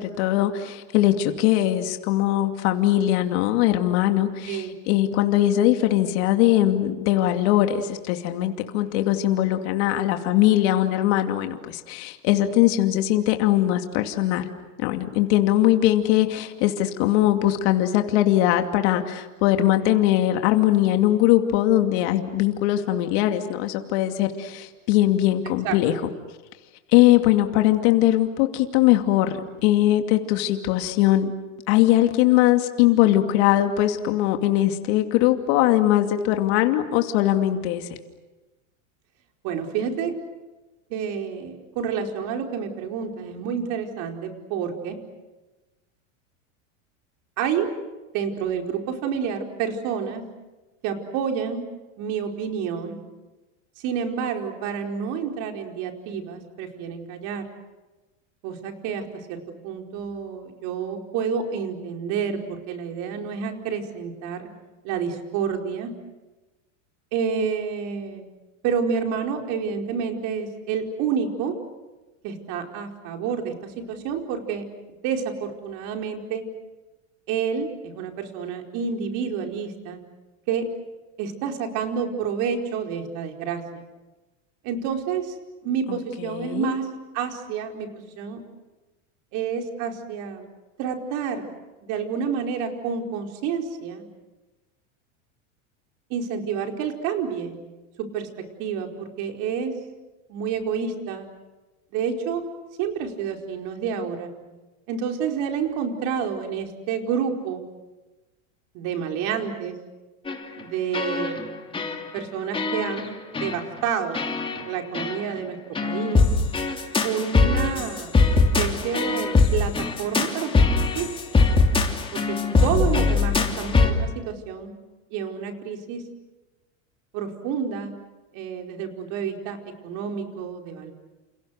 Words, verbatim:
sobre todo el hecho que es como familia, ¿no? Hermano, eh, cuando hay esa diferencia de, de valores, especialmente, como te digo, si involucran a, a la familia, a un hermano, bueno, pues esa tensión se siente aún más personal. Ah, Bueno, entiendo muy bien que estés como buscando esa claridad para poder mantener armonía en un grupo donde hay vínculos familiares, ¿no? Eso puede ser bien, bien Exacto. complejo. Eh, bueno, para entender un poquito mejor eh, de tu situación, ¿hay alguien más involucrado pues como en este grupo, además de tu hermano, o solamente es él? Bueno, fíjate que con relación a lo que me preguntas es muy interesante porque hay dentro del grupo familiar personas que apoyan mi opinión, sin embargo, para no entrar en diatribas, prefieren callar, cosa que hasta cierto punto yo puedo entender porque la idea no es acrecentar la discordia. Eh, pero mi hermano evidentemente es el único que está a favor de esta situación porque desafortunadamente él es una persona individualista que está sacando provecho de esta desgracia. Entonces, mi Ok, posición es más hacia, mi posición es hacia tratar de alguna manera con conciencia incentivar que él cambie su perspectiva, porque es muy egoísta. De hecho, siempre ha sido así, no es de ahora. Entonces, él ha encontrado en este grupo de maleantes, de personas que han devastado la economía de nuestro país, una especie de plataforma para subsistir. Porque todos los demás estamos en una situación y en una crisis profunda, eh, desde el punto de vista económico, de valor.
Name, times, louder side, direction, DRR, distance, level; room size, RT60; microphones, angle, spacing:
voice 1, 0.0-14.5 14.8-26.1 26.9-31.3 31.7-37.9 85.9-86.7, left 13 dB, 60° left, 5 dB, 2.6 m, -21 dB
voice 2, 39.4-40.2 40.9-45.0 47.4-47.7 48.1-50.2 50.8-51.6 52.0-53.0 53.8-57.4 58.4-64.4 64.8-65.9 67.1-68.3 68.6-71.6 72.2-76.4 77.3-80.0 80.5-80.7 81.2-83.8 84.6-85.3 85.6-86.9 87.1-88.4 89.3-90.5 90.8-91.5 91.8-94.1 96.1-97.6 98.0-99.7 100.3-101.3 101.9-102.4 102.8-104.3 104.9-107.6 108.7-109.8 110.6-111.4 112.1-114.2 114.7-116.2 117.0-120.5 120.9-121.1 122.1-124.8 125.1-126.0 127.1-127.9 128.3-130.9, right 7 dB, 50° right, 3 dB, 4.8 m, -29 dB
sound 1, 110.2-110.6 110.9-111.5 111.7-112.2 112.5-113.0 113.3-113.6 114.1-114.6 114.9-115.2 115.7-123.9, left 3 dB, 15° left, 3.1 m, -22 dB
29.5 x 29.0 x 6.6 m, 1.1 s
supercardioid pair, 130°, 38 cm